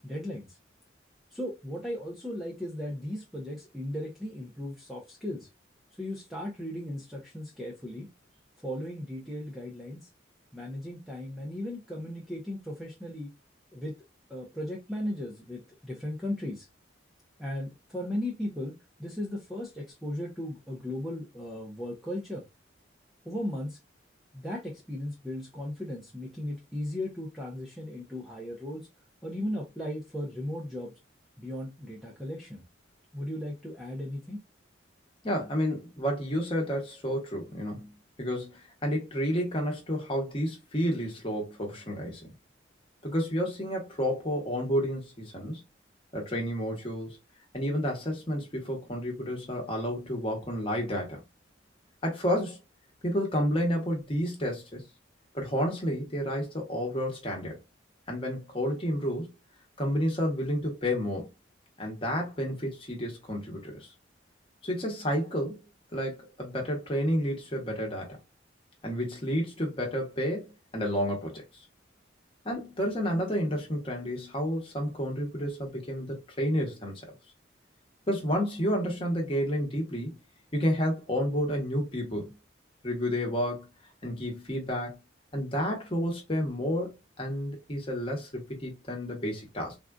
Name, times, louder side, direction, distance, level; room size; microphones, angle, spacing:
voice 1, 0.0-0.6 1.3-5.5 6.0-8.1 8.6-10.1 10.5-13.3 13.7-13.9 14.3-16.7 17.4-18.7 19.0-22.4 23.2-23.8 24.3-28.8 29.2-30.9 31.4-32.6 33.1-34.4, left 1 dB, ahead, 0.6 m, -36 dB
voice 2, 35.2-37.9 38.2-42.2 43.0-45.6 46.1-47.2 47.5-51.2 52.0-52.6 53.0-54.8 55.3-57.6 58.1-59.3 59.8-61.3 61.8-63.9 64.6-65.6 65.9-68.2 68.8-71.4 72.4-77.0 78.1-80.1 80.5-82.3 82.8-83.7 84.0-85.0 85.3-89.8, equal, 30° left, 1.0 m, -30 dB
3.6 x 2.4 x 2.3 m
head